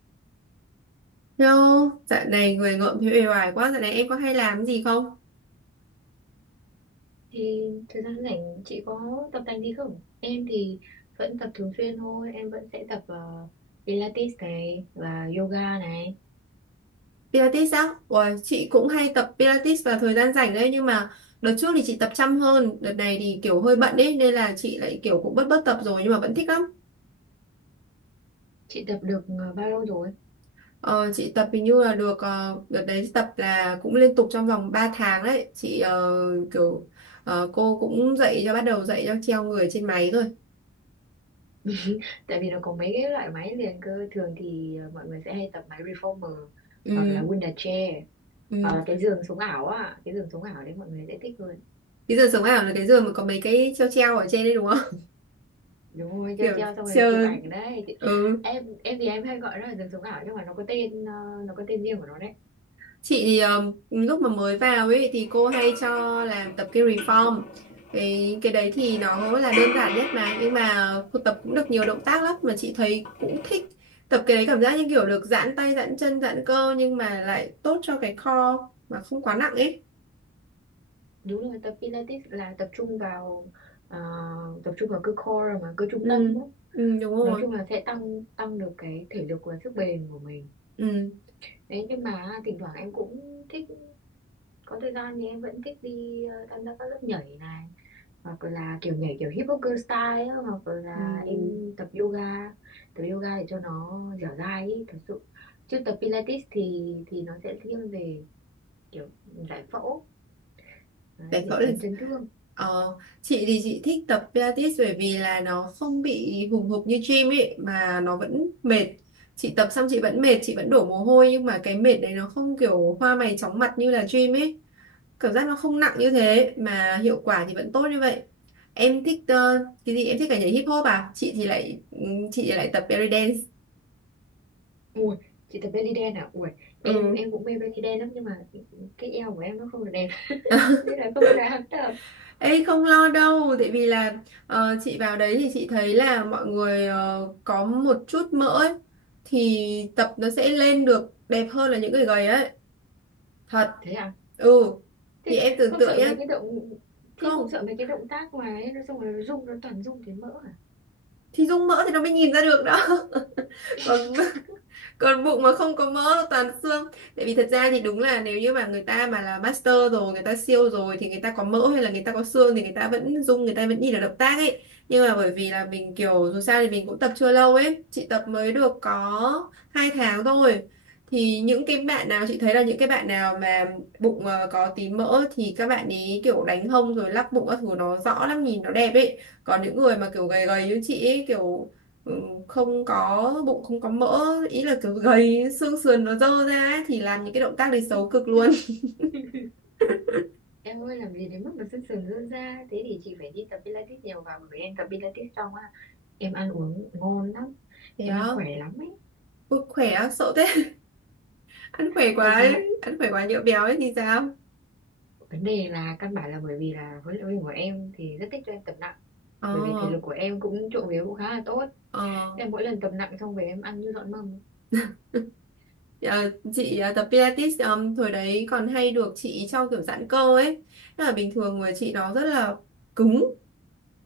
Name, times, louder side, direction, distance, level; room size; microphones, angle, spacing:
voice 1, 1.4-5.1 17.3-21.1 21.4-26.7 30.8-40.3 46.9-47.3 48.5-48.8 52.1-55.0 56.4-56.6 56.9-57.4 58.0-58.4 63.0-67.4 67.9-73.6 74.1-79.8 86.0-86.4 86.7-87.5 90.8-91.2 101.0-101.6 111.3-111.8 112.6-113.0 113.2-118.9 119.4-124.5 125.2-128.2 128.8-133.4 136.8-137.2 140.5-140.8 141.2-141.4 142.4-144.2 144.5-148.8 149.3-152.5 153.5-153.8 154.4-154.8 155.3-156.1 157.2-157.5 161.3-164.4 164.7-174.6 174.9-179.5 179.7-180.7 181.1-191.7 192.1-199.1 199.8-200.3 208.0-208.4 209.5-210.7 211.5-214.3 219.4-220.0 221.9-222.4 224.7-225.3 226.0-232.6 233.0-233.3, right 3 dB, 85° right, 0.5 m, -22 dB
voice 2, 7.3-13.5 13.9-16.1 28.7-30.1 41.6-46.5 46.9-48.0 48.6-51.6 55.9-62.3 81.2-86.5 87.2-90.5 91.4-93.9 94.7-108.2 108.9-110.0 110.6-110.8 111.2-112.3 134.9-135.2 135.5-140.5 140.8-141.9 153.8-154.1 155.2-155.4 155.7-156.8 157.2-160.5 163.8-164.2 198.3-198.5 199.1-199.5 200.6-205.9 206.2-208.9 212.2-212.6 215.3-218.9 219.5-221.7 222.0-224.4, equal, 60° right, 0.8 m, -31 dB
sound 1, 64.9-65.0 65.3-68.4 68.7-72.6 72.9-73.7, left 4 dB, 40° left, 0.5 m, -33 dB
2.5 x 2.2 x 2.3 m
head